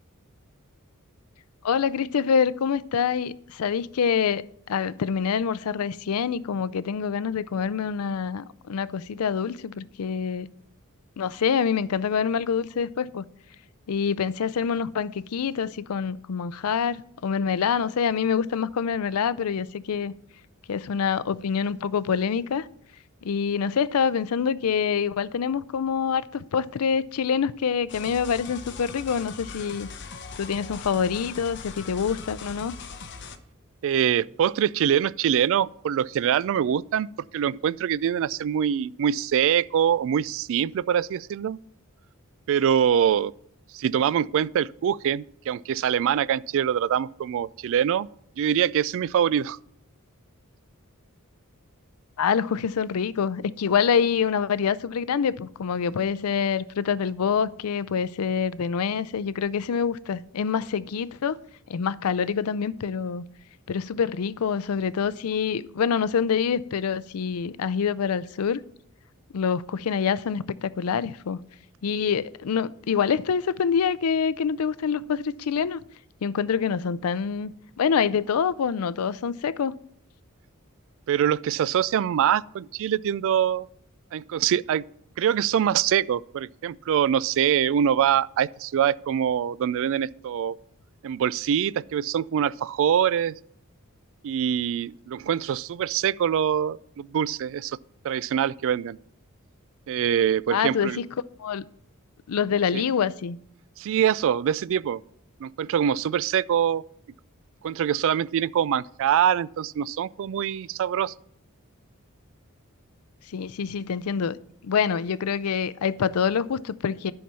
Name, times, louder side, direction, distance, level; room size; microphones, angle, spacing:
voice 1, 1.6-10.5 11.2-13.2 13.9-20.1 20.7-22.7 23.2-29.9 30.4-32.8 52.2-61.4 61.7-63.2 63.7-68.6 69.3-71.4 71.8-75.8 76.2-79.8 100.5-101.1 101.4-101.7 102.3-103.4 113.3-114.4 114.6-117.1, left 6 dB, 80° left, 0.4 m, -26 dB
sound 1, 27.9-33.4, left 4 dB, 55° left, 0.8 m, -40 dB
voice 2, 33.8-37.1 37.3-41.6 42.5-43.3 43.7-48.1 48.4-49.6 81.1-83.7 84.1-84.8 85.2-90.6 91.0-93.4 94.2-97.8 98.0-99.0 99.9-101.0 102.7-102.8 103.8-105.0 105.4-106.8 107.6-111.1, right 9 dB, 65° right, 0.3 m, -24 dB
10.5 x 5.8 x 5.5 m
head